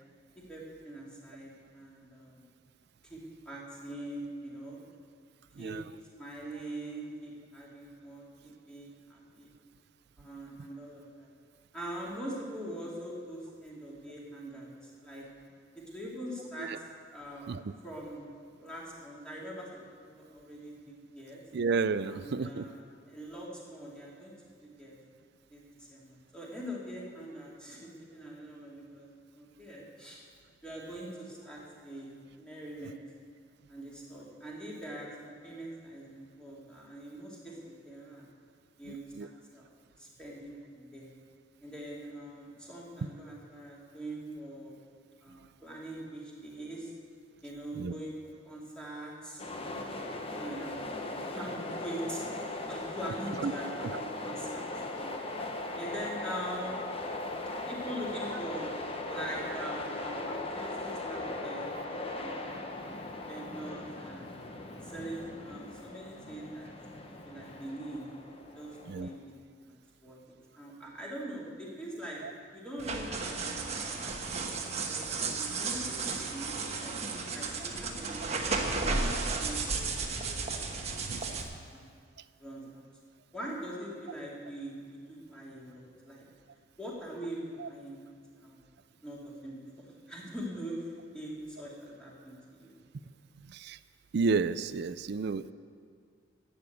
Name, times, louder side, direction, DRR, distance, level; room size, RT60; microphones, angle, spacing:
voice 1, 0.5-2.5 3.0-3.2 3.5-4.8 5.6-5.7 6.2-9.5 10.2-11.3 11.7-15.3 15.9-16.7 17.1-17.5 17.8-18.3 18.6-21.4 22.0-22.7 23.1-24.3 24.6-25.0 25.5-29.1 29.3-30.2 30.6-33.0 33.7-38.3 38.8-39.7 40.0-41.1 41.6-44.8 45.2-46.9 47.4-48.1 48.4-49.8 50.2-54.0 54.2-55.2 55.8-56.7 57.7-58.7 59.1-63.0 63.3-64.3 64.8-66.7 67.2-68.1 68.5-69.2 69.7-72.2 72.5-74.2 74.9-76.9 77.3-78.6 78.9-80.4 81.7-81.9 82.4-82.8 83.3-86.2 86.8-88.1 88.4-88.6 89.0-90.9 91.1-92.8, right 1 dB, 5° left, -5 dB, 2.7 m, -43 dB
voice 2, 21.5-22.7 38.9-39.3 47.8-47.9 53.4-53.5 53.8-54.0 61.8-61.9 68.9-69.1 72.2-72.3 81.1-81.2 87.6-87.7 93.4-93.8 94.1-95.5, right 4 dB, 60° right, 15 dB, 0.4 m, -32 dB
sound 1, 49.4-69.1, left 2 dB, 30° left, 1.0 m, -39 dB
sound 2, 72.8-81.4, right 4 dB, 35° right, 1.2 m, -34 dB
12.0 x 8.8 x 7.9 m, 2.1 s
head